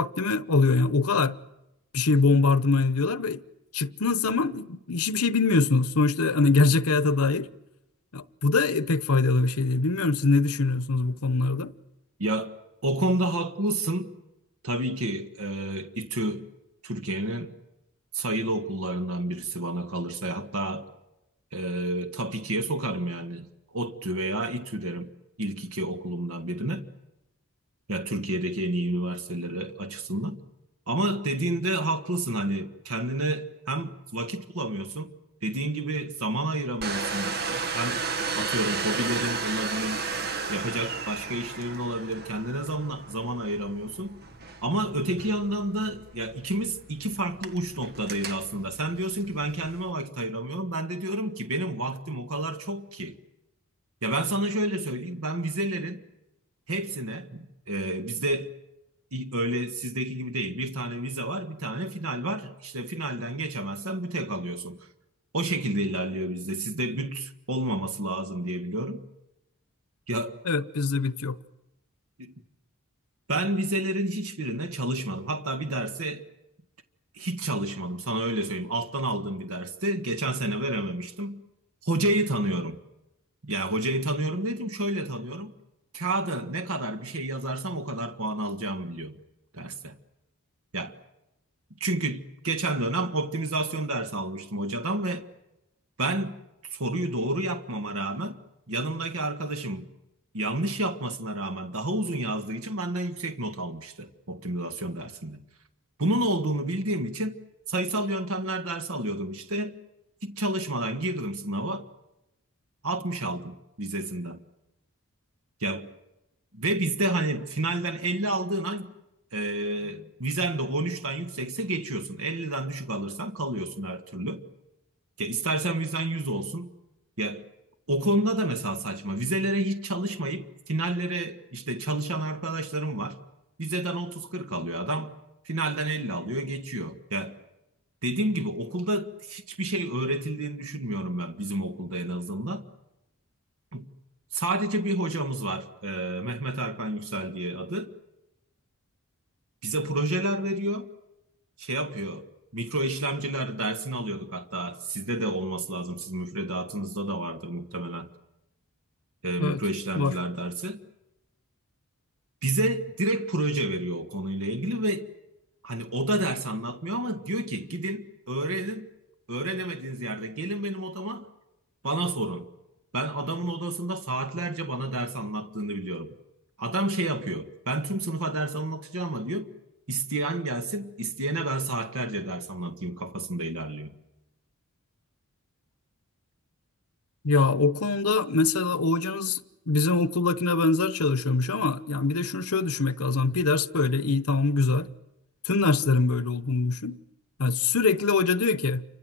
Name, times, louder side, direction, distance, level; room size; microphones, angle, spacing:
voice 1, 0.0-1.4 1.9-3.4 3.7-7.5 8.1-11.7 70.5-71.4 159.4-159.6 160.0-160.1 187.2-189.4 189.7-194.9 195.5-197.0 197.4-198.8, left 3 dB, 90° left, 0.9 m, -23 dB
voice 2, 6.4-6.8 12.2-12.5 12.8-14.1 14.6-16.4 16.8-17.5 18.1-20.9 21.5-25.1 25.4-26.9 27.9-30.4 30.9-35.1 35.4-37.4 37.7-38.0 38.3-40.0 40.5-44.2 44.6-53.2 54.0-56.0 56.7-58.5 59.1-64.8 65.3-69.0 70.1-70.4 72.2-72.3 73.3-76.2 77.1-81.4 81.8-82.8 83.4-85.5 85.9-89.2 89.5-90.0 90.7-90.9 91.8-95.2 96.0-96.4 96.7-98.4 98.7-99.9 100.3-105.4 106.0-107.4 107.7-109.7 110.2-111.9 112.8-114.4 115.6-115.9 116.5-118.9 119.3-124.4 125.2-126.7 127.2-127.4 127.9-133.2 133.6-135.1 135.4-137.4 138.0-142.6 143.7-143.9 144.3-147.9 149.6-150.9 151.6-152.2 152.5-158.1 159.2-160.8 162.4-165.1 165.6-168.9 169.3-171.3 171.8-172.5 172.9-176.1 176.6-179.5 179.9-183.9, right 1 dB, 80° right, 1.6 m, -30 dB
Domestic sounds home sounds, 36.8-49.9, right 4 dB, 45° right, 1.2 m, -34 dB
29.0 x 25.5 x 7.8 m
head